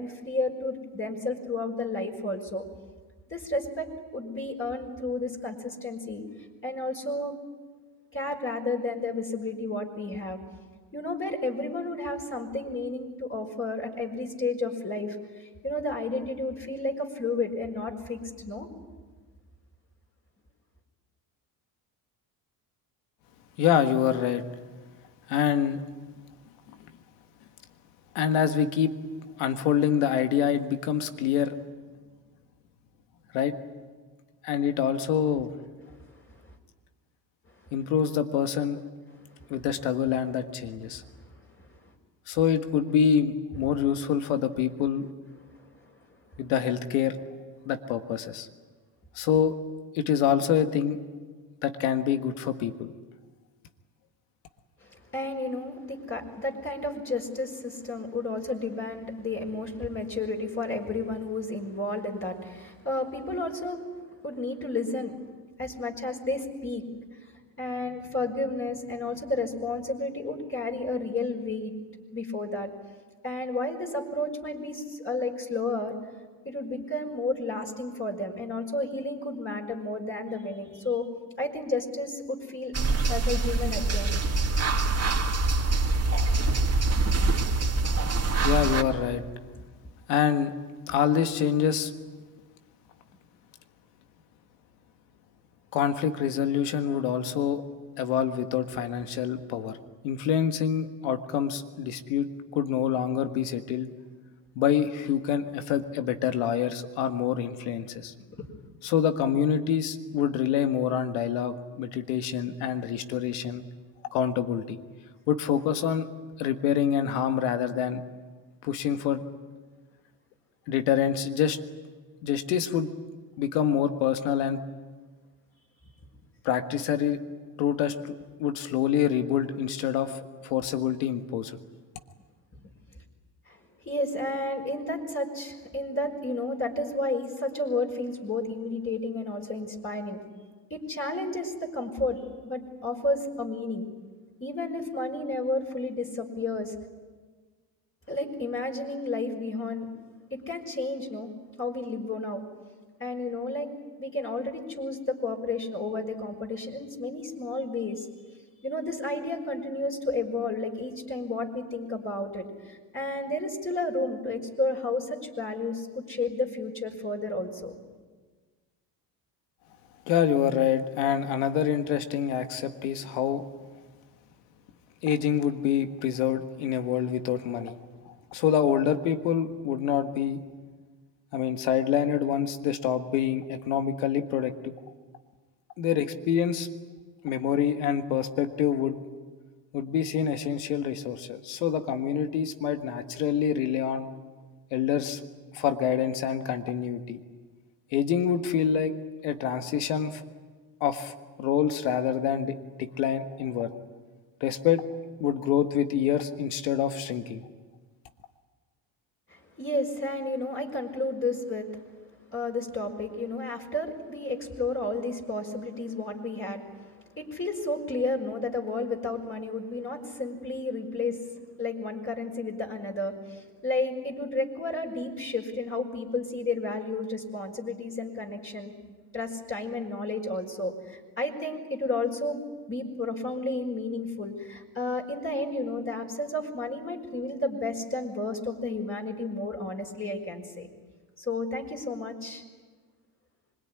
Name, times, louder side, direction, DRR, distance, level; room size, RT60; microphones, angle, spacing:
voice 1, 0.0-2.7 3.3-6.2 6.6-7.4 8.1-10.4 10.9-18.7 35.9-36.1 37.5-37.6 39.4-39.5 40.9-41.3 41.6-41.8 45.5-45.9 46.3-46.4 54.8-63.9 64.2-65.2 65.6-66.8 67.6-71.7 72.1-72.7 73.2-76.0 76.5-81.1 81.4-82.7 83.1-84.2 108.3-108.5 132.5-132.6 133.5-140.2 140.7-143.9 144.4-146.7 148.1-149.9 150.3-151.3 151.6-152.5 153.0-153.7 154.0-158.1 158.6-167.7 209.3-211.8 212.3-216.9 217.2-221.3 221.6-228.7 229.1-232.4 232.7-240.7 241.2-242.4, left 2 dB, 25° left, 1 dB, 5.3 m, -32 dB
voice 2, 23.6-24.4 25.3-25.8 28.1-28.9 29.4-31.5 33.3-33.5 34.4-35.5 37.7-38.8 39.5-41.0 42.3-45.1 46.4-47.2 47.6-48.5 49.1-49.5 49.9-51.0 51.6-52.9 88.4-89.2 90.1-90.5 90.9-91.9 95.7-97.6 98.0-99.8 100.0-103.9 104.5-108.1 108.8-113.6 114.1-114.8 115.3-116.1 116.4-118.0 118.6-119.2 120.7-121.6 122.2-122.9 123.4-124.6 126.4-127.2 127.6-128.1 128.4-131.6 170.1-173.4 175.0-177.7 178.1-180.4 181.3-184.7 185.8-186.7 187.2-189.0 189.7-194.1 194.7-195.2 195.5-197.2 197.9-198.9 199.2-200.2 200.8-201.1 201.4-203.7 204.4-204.8 205.2-207.4, left 9 dB, 85° left, 8 dB, 1.7 m, -26 dB
sound 1, 82.7-88.8, right 3 dB, 30° right, 2.1 m, -24 dB
26.0 x 21.5 x 9.9 m, 1.4 s
supercardioid pair, 75°, 49 cm